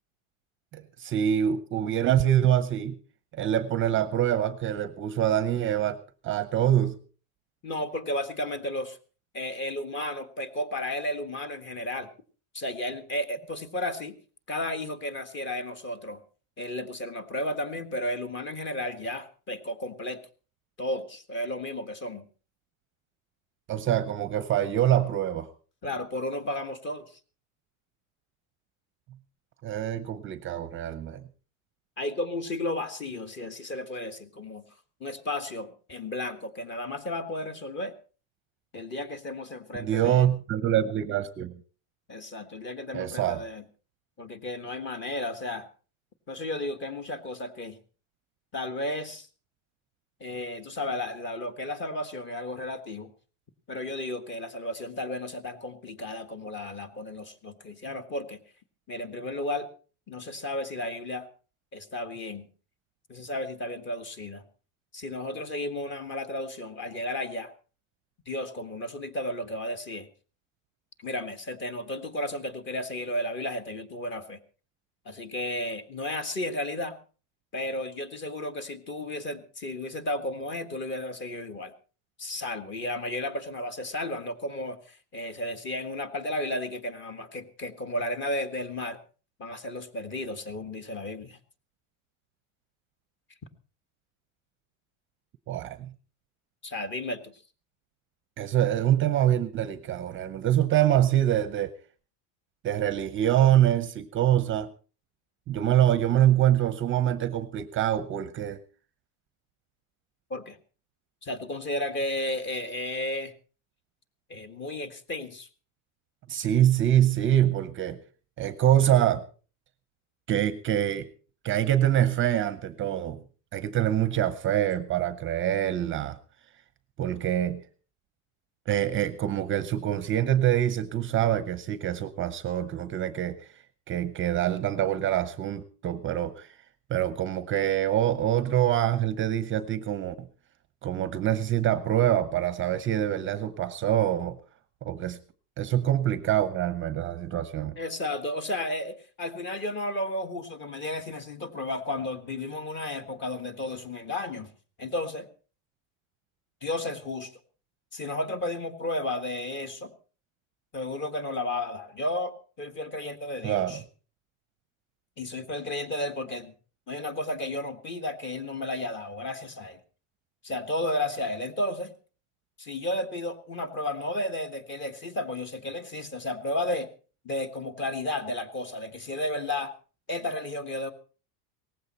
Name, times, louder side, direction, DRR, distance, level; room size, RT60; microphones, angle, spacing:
voice 1, 0.7-3.0 3.3-6.0 6.2-7.0 23.7-25.5 29.6-31.2 39.8-41.5 42.9-43.4 95.5-95.9 98.4-101.7 102.6-104.7 105.5-108.6 116.3-118.0 118.4-119.2 120.3-121.1 121.4-123.2 123.5-126.2 127.0-127.6 128.7-133.5 133.9-136.6 136.9-140.3 140.8-144.4 144.8-145.2 145.6-147.8 163.4-163.8, right 11 dB, 25° right, 14 dB, 0.7 m, -25 dB
voice 2, 7.6-9.0 9.3-12.1 12.5-14.2 14.5-16.2 16.6-20.2 20.8-22.2 25.8-27.2 32.0-34.6 35.0-37.9 38.7-40.3 42.1-43.6 44.2-45.7 46.3-47.8 48.5-49.3 50.2-53.1 53.7-58.4 58.9-59.7 60.1-61.3 61.7-62.5 63.1-64.4 64.9-67.5 68.2-70.1 71.0-74.4 75.0-77.0 77.5-81.7 82.2-89.0 89.4-91.4 96.6-97.3 110.3-110.6 111.2-113.3 114.3-115.5 147.7-154.5 154.8-155.3 156.6-157.3 157.9-159.9 160.7-163.8 165.2-166.5 166.9-169.8 170.4-171.9 172.6-176.9 177.2-179.7 180.1-180.9, left 1 dB, 25° left, 11 dB, 1.6 m, -33 dB
18.5 x 15.0 x 4.3 m, 0.38 s
supercardioid pair, 150°, 44 cm